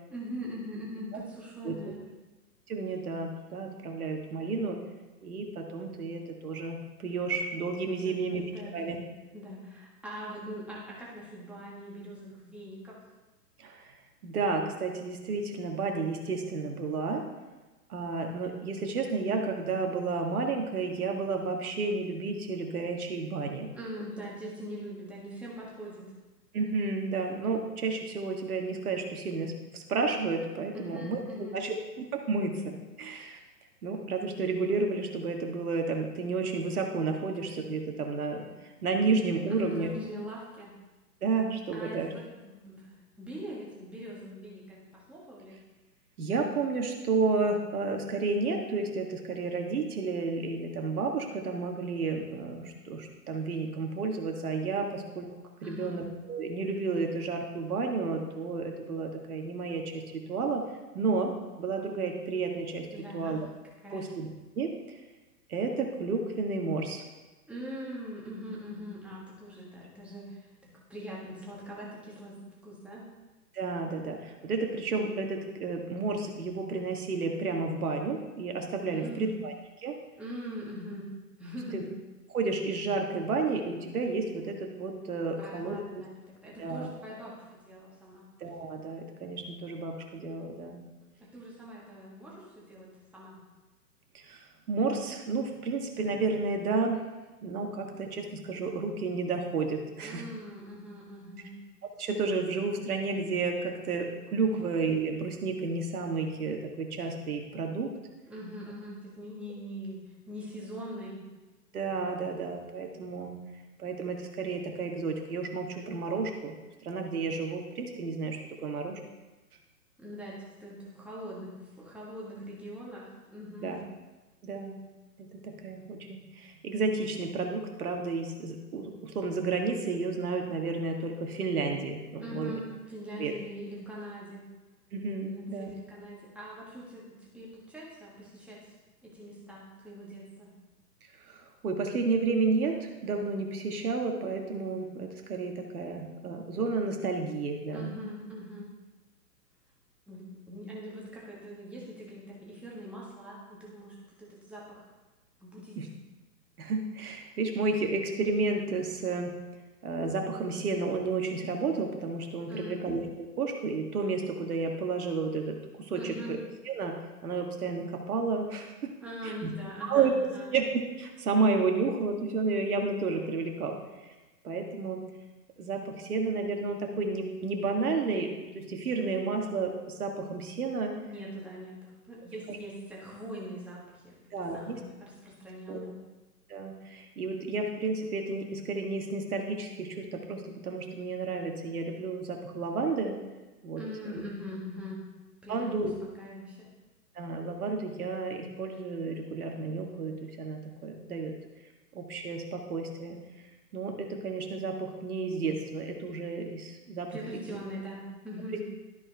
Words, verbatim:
Мгм, мгм, мгм. Подсушивают. Мне, да, да, отправляют малину, и потом ты это тоже пьёшь долгими зимними Да-да-да. вечерами. Да. А вот, н а а как насчёт бани, берёзовых веников? Да, кстати, действительно, баня, естественно, была. А, но, если честно, я, когда была маленькая, я была вообще не любитель горячей бани. М, да, дети не любят, да, не всем подходит. Мгм, да. Ну, чаще всего тебя не сказать, что сильно с спрашивают, поэтому Мгм, мыться мгм. значит мыться. Ну, разве что регулировали, чтобы это было там ты не очень высоко находишься, где-то там на на нижнем Мгм, на уровне. нижней лавке. Да, чтобы А даже это б били в эти берёзовые веники, похлопывали? Я помню, что, э, скорее нет, то есть это скорее родители или там бабушка там могли, э, что ш там веником пользоваться, а я, поскольку как ребёнок, Мгм. э, не любила эту жаркую баню, то это была такая не моя часть ритуала. Но была другая приятная часть Да, ритуала ага, какая? после бани- это клюквенный морс. М, мгм, мгм. А, это тоже, да, это же такой приятный сладковато-кислый з вкус, да? Да-да-да. Вот это причём этот, э, морс, его приносили прямо в баню и оставляли в М. предбаннике. М, мгм. То есть ты выходишь из жаркой бани, и у тебя есть вот этот вот, э, Ароматный холодный напиток. Это да. тоже твоя бабушка делала сама? Да, да, это, конечно, тоже бабушка делала, да. А ты уже сама это можешь всё делать сама? Морс, ну, в принципе, наверное, да, но как-то, честно скажу, руки не доходят. М, мгм, мгм. Вот ещё тоже живу в стране, где как-то клюква или брусника не самый, э, такой частый продукт. Мгм, мгм. То есть не не не не сезонный. Да, да-да, поэтому поэтому это скорее такая экзотика. Я уж молчу про морожку. Страна, где я живу, в принципе, не знаю, что такое морожка. М-да, то есть ты вот в холодных в холодных регионах. Да, Мгм. да, это такая очень экзотичный продукт. Правда, из з у условно, за границей её знают, наверное, только в Финляндии. Ну, может быть, Мгм. В Финляндии Швеции. или или в Канаде. Мгм, На да. севере Канаде. А вообще у тя тебе получается посещать эти места твоего детства? Ой, последнее время нет, давно не посещала, поэтому это скорее такая, э, зона ностальгии, да. Мгм, мгм. Вот, н а, н вот как это, есть ли у тя какие-то там эфирные масла? Думаешь, вот этот запах будет Видишь, мой эксперимент с, э, запахом сена, он не очень сработал, потому что он М. привлекал очень кошку, и то место, куда я положила вот этот кусочек, э, Мгм. сена, она его постоянно копала, А, ну да, ага, этот ага. сено, сама его нюхала, то есть он её явно тоже привлекал. Поэтому запах сена, наверно, он такой не не банальный. То есть эфирное масло с запахом сена Нету, да, нету. М, мне есть кажется есть, э, хвойные запахи, это Да, есть самые такое, распространённые. да. И вот я, в принципе, это не скорее не из ностальгических чувств, а просто потому, что мне нравится. Я люблю запах лаванды. Вот, М, э мгм, мгм. Приятно, Лаванду успокаивающе. Да, лаванду я использую регулярно, нюхаю, то есть она такое даёт общее спокойствие. Но это, конечно, запах не из детства, это уже из запах и из Приобретённый, да. Мгм.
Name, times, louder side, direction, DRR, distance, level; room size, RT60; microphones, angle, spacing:
voice 1, 0.1-2.0 7.9-9.0 9.3-13.0 23.7-26.1 30.7-31.6 39.5-40.7 41.7-45.6 55.6-56.0 62.9-63.4 63.8-64.1 67.5-73.1 78.9-79.3 80.2-81.1 81.4-81.8 85.4-88.3 91.2-93.4 100.0-101.6 104.5-104.6 108.3-111.2 120.0-123.9 132.2-134.4 135.2-138.7 139.0-140.5 147.7-148.7 150.1-154.8 155.4-155.8 162.5-162.8 165.9-166.3 169.0-170.5 180.9-184.1 184.5-186.0 193.8-195.0 195.4-195.9 196.2-196.7 207.1-208.6, equal, ahead, -6 dB, 1.5 m, -42 dB
voice 2, 2.7-4.8 5.2-8.4 8.7-9.0 13.6-13.9 14.2-17.2 17.9-23.7 26.5-31.7 32.1-33.4 33.8-38.4 38.8-39.9 41.2-42.1 46.2-55.3 55.6-60.6 60.9-63.4 63.9-64.3 64.6-65.0 65.5-67.0 73.5-79.5 79.8-80.0 81.7-81.9 82.3-85.8 86.6-86.9 88.4-90.8 94.1-97.0 97.4-100.2 102.0-107.9 111.7-113.4 113.8-119.0 123.6-123.8 124.4-124.8 125.2-132.5 133.2-133.3 134.9-135.7 141.3-141.4 141.6-147.9 155.8-155.9 156.6-159.4 159.8-166.4 166.7-168.9 169.2-169.5 169.9-170.1 170.5-170.7 171.0-173.8 174.4-175.0 175.6-178.3 178.5-180.9 182.5-182.6 184.3-184.8 185.7-185.9 186.5-193.2 193.6-193.8 194.1-194.2 195.5-195.9 197.2-201.3 201.9-203.2 203.7-207.2, right 4 dB, 60° right, 2 dB, 1.7 m, -31 dB
13.0 x 4.5 x 3.4 m, 1.2 s
hypercardioid pair, 135°, 49 cm